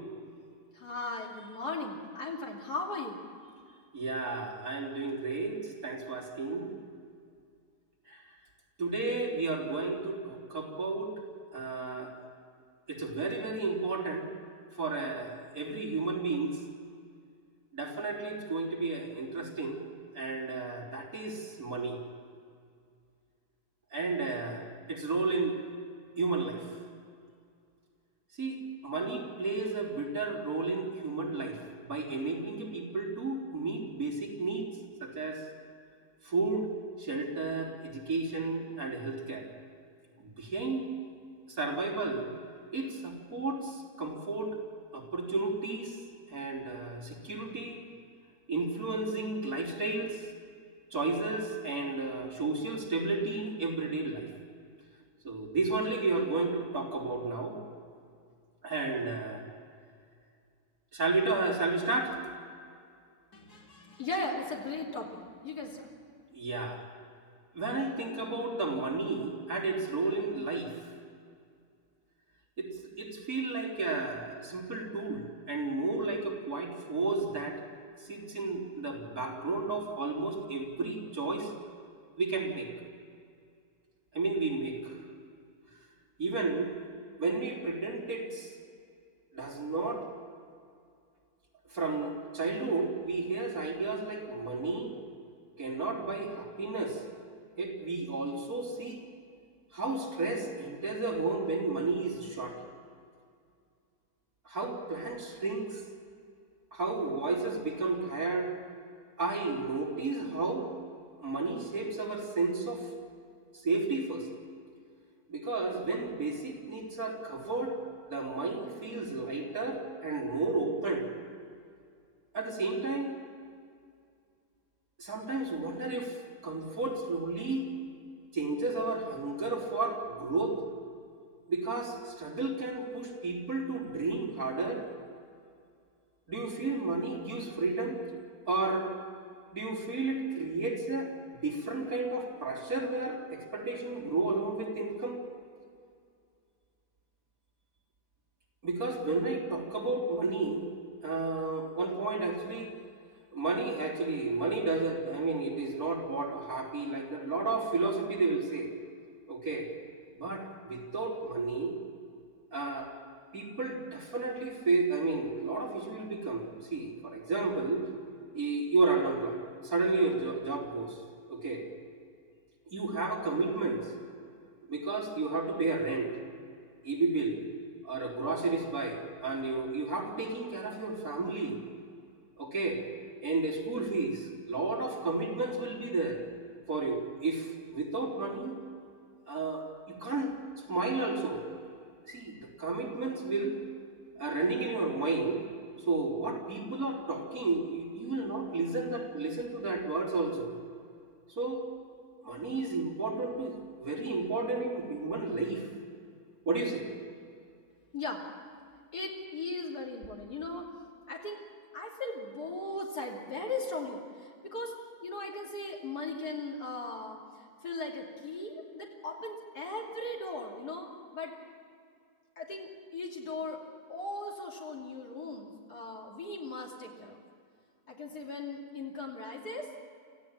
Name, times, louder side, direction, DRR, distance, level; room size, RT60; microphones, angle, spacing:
voice 1, 0.7-3.2 63.3-65.9 207.9-208.2 208.9-210.7 211.1-211.4 211.7-214.7 215.0-217.2 217.6-220.9 221.1-221.3 222.4-223.6 223.9-227.2 227.9-229.7, left 2 dB, 75° left, -1 dB, 3.4 m, -38 dB
voice 2, 3.9-6.7 8.1-8.2 8.8-11.1 11.5-12.1 12.9-14.3 14.8-16.6 17.7-19.8 20.1-22.0 23.9-25.6 26.2-26.7 28.4-34.7 35.0-35.4 36.2-36.7 37.0-39.5 40.2-40.9 41.5-42.3 42.7-44.6 44.9-46.0 46.3-47.8 48.5-50.3 50.9-54.3 55.2-57.6 58.6-59.4 60.9-62.2 66.3-66.8 67.5-70.9 72.6-72.7 73.0-77.6 78.0-81.5 82.2-82.7 84.1-85.1 86.2-86.7 87.2-88.5 89.3-90.1 91.7-94.9 95.6-97.0 97.6-99.0 99.7-102.6 104.4-105.8 106.7-108.5 109.2-110.7 111.2-112.9 113.5-114.3 115.3-117.8 118.1-121.1 122.3-123.2 125.0-126.2 126.4-127.7 128.3-130.6 131.5-134.8 136.3-138.0 138.5-138.9 139.5-145.2 148.6-150.7 151.0-152.7 153.3-158.7 159.3-159.7 160.2-161.8 162.5-162.9 163.3-167.8 168.3-169.4 169.6-171.0 171.3-171.6 172.7-173.8 174.7-176.1 176.8-177.4 177.8-181.6 182.4-182.8 183.2-186.2 186.7-188.6 189.3-190.3 190.7-191.5 192.0-193.6 194.2-195.4 195.9-200.5 201.3-201.6 202.2-205.7 206.5-206.9, right 3 dB, 60° right, -2 dB, 4.1 m, -32 dB
26.0 x 15.5 x 9.0 m, 2.3 s
omnidirectional pair, 1.7 m